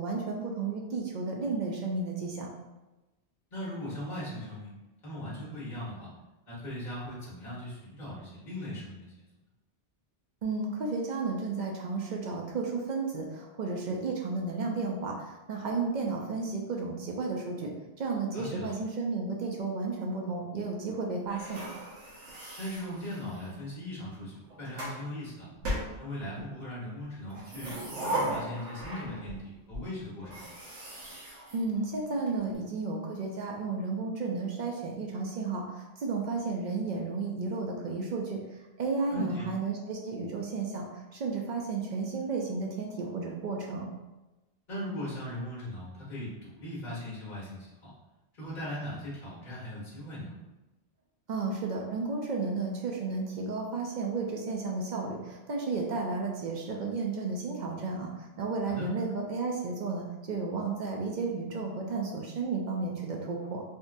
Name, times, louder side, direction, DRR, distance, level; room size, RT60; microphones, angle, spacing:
voice 1, 0.0-2.5 10.4-21.6 31.5-43.9 51.3-63.6, right 4 dB, 60° right, 0 dB, 0.5 m, -33 dB
voice 2, 3.5-4.7 5.0-6.1 6.4-9.2 18.3-18.7 22.6-25.5 26.0-30.5 39.1-39.5 44.7-47.9 48.4-50.3 58.7-58.9, left 1 dB, 40° left, -8 dB, 1.5 m, -39 dB
sound 1, 21.3-23.6 24.3-25.0 25.6-26.5 27.3-29.4 29.7-29.8 30.2-32.3, right 1 dB, 80° right, 1.2 m, -37 dB
3.6 x 2.6 x 2.5 m, 1.1 s
omnidirectional pair, 1.2 m